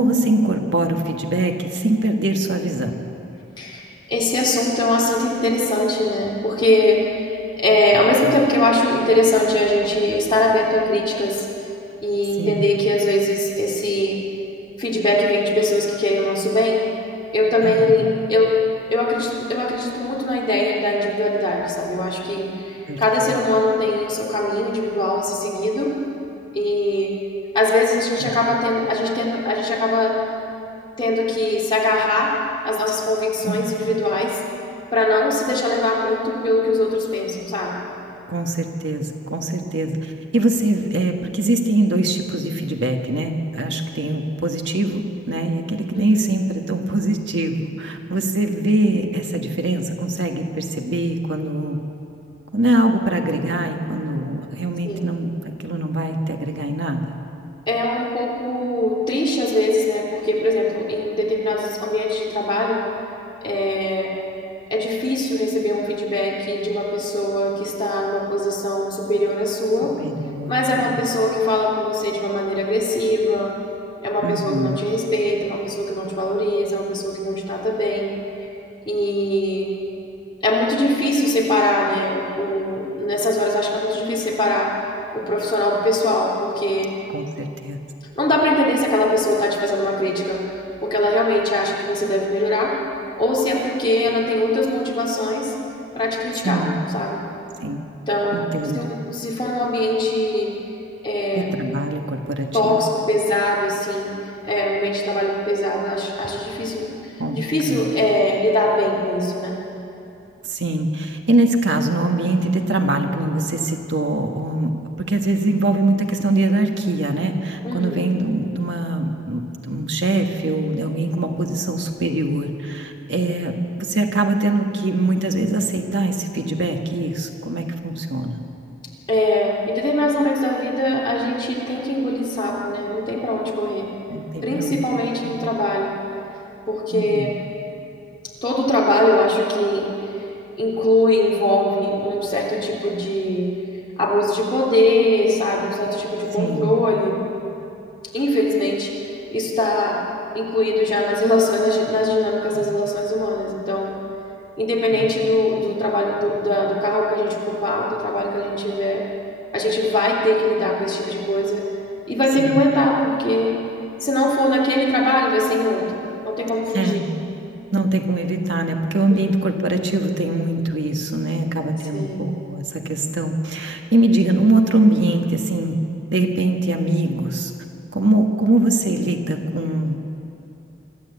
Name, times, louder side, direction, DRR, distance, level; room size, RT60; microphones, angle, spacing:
voice 1, 0.0-2.9 12.4-12.7 17.6-18.1 22.9-23.0 23.2-23.3 28.2-28.3 33.4-33.6 38.3-51.8 52.5-57.1 70.0-71.0 74.2-74.8 87.1-87.8 96.4-96.8 97.6-97.8 98.3-98.8 101.3-102.8 107.2-107.8 110.5-114.7 115.1-128.4 134.1-134.9 135.2-135.3 136.9-137.3 146.4-146.8 152.5-152.6 154.9-155.0 162.4-162.6 166.7-167.1 167.7-175.7 176.1-177.5 177.9-180.0, right 2 dB, 75° right, 4 dB, 1.6 m, -22 dB
voice 2, 4.1-11.5 12.0-14.2 14.8-16.8 17.3-18.5 18.9-25.9 26.5-27.1 27.5-30.1 31.0-32.3 32.6-34.4 34.9-37.8 45.9-46.3 54.9-55.2 57.7-62.8 63.4-64.1 64.7-69.9 70.5-73.5 74.0-78.1 78.9-79.7 80.4-84.7 85.1-86.9 88.2-90.4 90.8-92.7 93.2-95.5 96.0-96.6 96.9-97.2 98.1-100.5 101.0-101.5 102.5-104.2 104.4-106.9 107.3-109.6 117.6-118.1 129.1-133.9 134.4-135.9 136.7-137.3 138.4-139.9 140.6-143.5 144.0-147.2 148.1-148.9 149.3-150.0 150.3-153.9 154.6-159.0 159.5-161.6 162.1-163.6 164.0-167.0 169.1-169.4 171.9-172.3, left 1 dB, 25° left, -4 dB, 3.5 m, -21 dB
25.0 x 13.5 x 8.3 m, 2.8 s
head